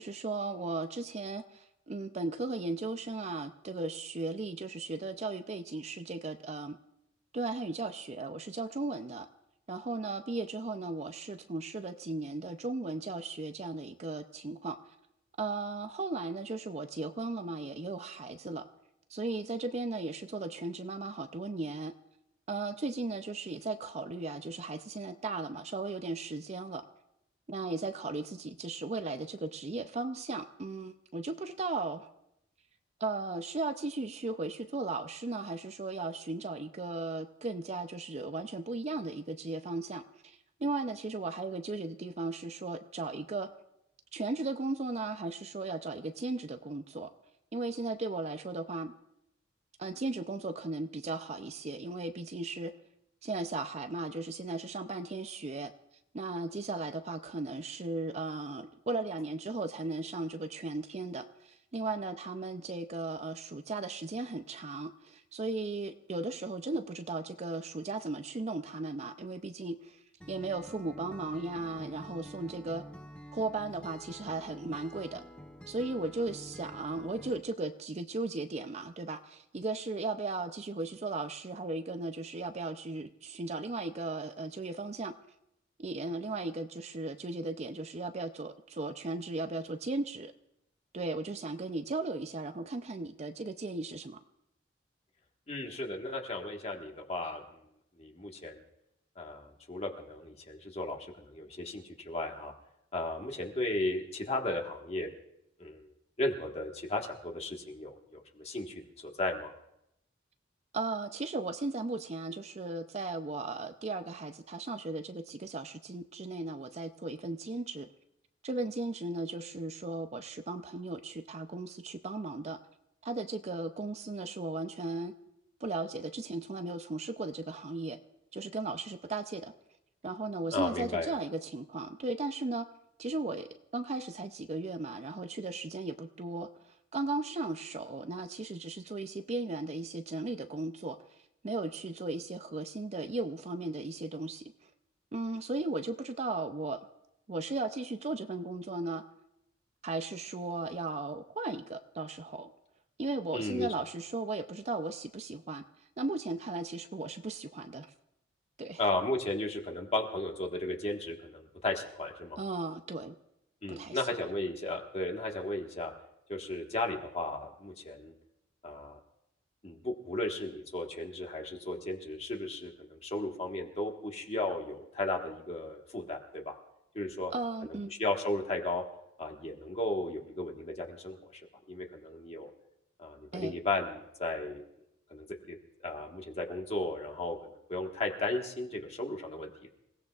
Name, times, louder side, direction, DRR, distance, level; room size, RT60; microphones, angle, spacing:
voice 1, 0.0-6.8 7.3-9.3 9.7-14.9 15.4-18.7 19.1-21.9 22.5-26.8 27.5-32.1 33.0-43.5 44.1-47.1 47.5-48.9 49.8-52.7 53.2-55.7 56.1-70.0 70.3-72.8 73.3-75.2 75.7-85.1 85.8-90.3 90.9-94.2 110.7-117.9 118.4-122.6 123.0-125.1 125.6-128.0 128.3-129.5 130.0-132.7 133.0-141.2 141.4-144.7 145.1-146.9 147.3-149.0 149.8-152.5 153.0-155.6 156.0-157.9 158.6-158.9 162.4-163.2 163.7-164.1 177.3-177.9 183.3-183.6, right 3 dB, 35° right, 9 dB, 0.5 m, -36 dB
Acoustic guitar, 70.2-77.4, equal, 5° left, 0.8 m, -49 dB
voice 2, 95.5-97.4 98.0-98.6 99.2-102.5 102.9-105.1 105.6-105.9 106.2-109.5 130.5-131.1 153.3-153.7 158.8-162.4 163.6-165.9 166.3-168.1 168.6-169.0 169.6-176.6 176.9-177.3 177.7-178.8 179.2-181.4 181.7-182.5 183.0-184.6 185.1-185.6 185.8-189.7, left 2 dB, 35° left, 2 dB, 1.4 m, -35 dB
27.5 x 16.5 x 2.4 m, 0.84 s
head